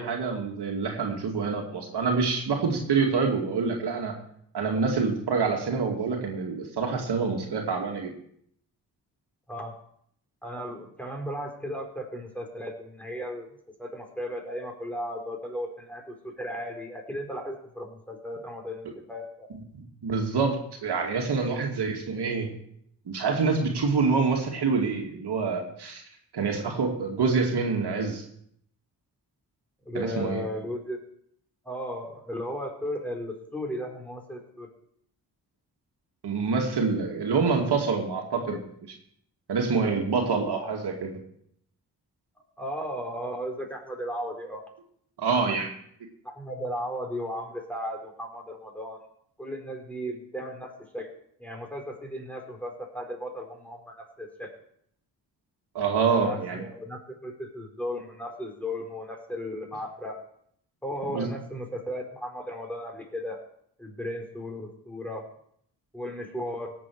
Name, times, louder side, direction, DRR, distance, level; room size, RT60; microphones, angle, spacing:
voice 1, 0.0-4.1 4.5-8.1 20.0-20.6 20.8-22.5 23.1-26.0 26.3-28.2 29.9-30.5 36.2-38.6 39.5-41.1 45.2-45.7 55.7-56.6 61.1-61.3, right 4 dB, 65° right, 1 dB, 2.5 m, -26 dB
voice 2, 10.4-13.5 13.8-19.5 29.9-31.0 31.6-34.7 38.4-38.6 42.6-44.6 46.2-49.0 49.4-51.1 51.4-54.5 56.1-60.2 60.8-63.4 63.8-65.2 65.9-66.7, equal, 5° left, 1 dB, 4.5 m, -35 dB
18.0 x 7.7 x 4.8 m, 0.68 s
supercardioid pair, 40°, 44 cm